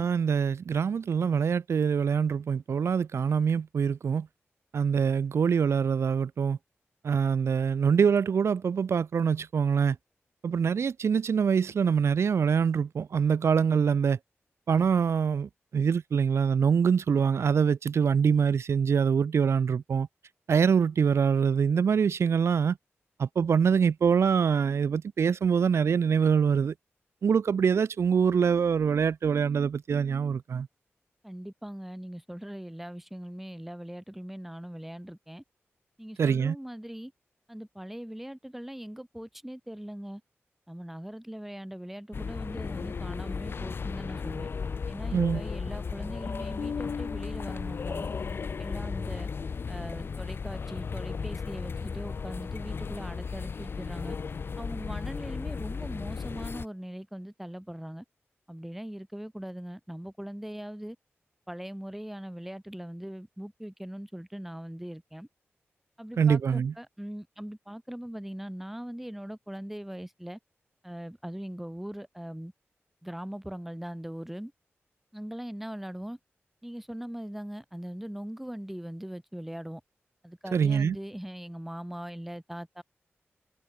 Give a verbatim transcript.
ஆ இந்த கிராமத்துலலாம் விளையாட்டு விளையாண்டுருப்போம். இப்போலாம் அது காணாமயே போயிருக்கும். அந்த கோலி விளையாடுறதாகட்டும், அ அந்த நொண்டி விளையாட்டு கூட அப்பப்போ பார்க்குறோம்னு வச்சுக்கோங்களேன். அப்புறம் நெறைய சின்ன சின்ன வயசுல நம்ம நெறைய விளையாண்டுருப்போம். அந்த காலங்கள்ல அந்த பணம் இது இருக்கு இல்லைங்களா? அந்த நொங்குன்னு சொல்லுவாங்க. அத வச்சுட்டு வண்டி மாரி செஞ்சு அத உருட்டி விளையாண்டுருப்போம். டயர உருட்டி விளையாடுறது, இந்த மாரி விஷயங்கள்லாம் அப்ப பண்ணதுங்க. இப்போலாம் இத பத்தி பேசும்போது தான் நெறைய நினைவுகள் வருது. உங்களுக்கு அப்படி ஏதாச்சும் உங்க ஊர்ல ஒரு விளையாட்டு விளையாண்டத பத்தி ஏதாவது ஞாபகம் இருக்கா? கண்டிப்பாங்க. நீங்க சொல்ற எல்லா விஷயங்களுமே, எல்லா விளையாட்டுகளுமே நானும் விளையாண்டுருக்கேன். நீங்க சொல்ற சரிங்க. மாதிரி, அந்த பழைய விளையாட்டுகள்லாம் எங்க போச்சுன்னே தெரியலங்க. நம்ம நகரத்துல விளையாண்ட விளையாட்டு கூட வந்து அது வந்து காணாமலே போச்சுன்னு தான் நான் சொல்வேன். ஏன்னா, இப்ப ம். எல்லா குழந்தைகளுமே வீட்ட விட்டே வெளியில வரமாட்றாங்க. எல்லாம் அந்த அ தொலைக்காட்சி, தொலைபேசிய வச்சுக்கிட்டே உட்காந்துட்டு வீட்டுக்குள்ள அடைச்சு அடைச்சு வச்சுடுறாங்க. அவங்க மனநிலையுமே ரொம்ப மோசமான ஒரு நிலைக்கு வந்து தள்ளப்படுறாங்க. அப்படிலாம் இருக்கவே கூடாதுங்க. நம்ம குழந்தையாவது பழைய முறையான விளையாட்டுகள வந்து ஊக்குவிக்கணும்னு சொல்லிட்டு நான் வந்து இருக்கேன். அப்படி கண்டிப்பாங்க. பார்க்குறப்ப ம் அப்படி பார்க்குறப்ப பார்த்தீங்கன்னா, நான் வந்து என்னோட குழந்தை வயசுல அ அதுவும் எங்க ஊரு அ கிராமப்புறங்கள் தான் அந்த ஊரு. அங்கலாம் என்ன விளையாடுவோம், நீங்க சொன்ன மாரி தாங்க. அந்த வந்து நொங்கு வண்டி வந்து வச்சு விளையாடுவோம். அதுக்காகவே சரிங்க. வந்து எங்க மாமா, இல்ல தாத்தா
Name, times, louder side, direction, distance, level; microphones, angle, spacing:
voice 1, 0.0-4.3 4.7-6.6 7.0-10.0 10.4-14.2 14.7-20.1 20.5-22.8 23.2-26.7 27.2-30.7 36.2-36.5 45.1-45.4 66.2-66.7 80.5-81.0, right 6 dB, 75° right, 0.7 m, -24 dB
voice 2, 31.2-35.4 36.0-37.1 37.5-40.2 40.7-44.5 44.9-48.1 48.6-49.3 49.7-54.2 54.6-58.0 58.5-61.0 61.5-65.3 66.0-70.4 70.8-72.5 73.0-74.5 75.1-76.2 76.6-79.8 80.2-82.8, equal, 5° right, 1.6 m, -40 dB
sound 1, 42.1-56.7, left 5 dB, 55° left, 0.9 m, -35 dB
Bass guitar, 46.6-49.0, left 6 dB, 80° left, 6.5 m, -39 dB
wide cardioid pair, 165°, 5 cm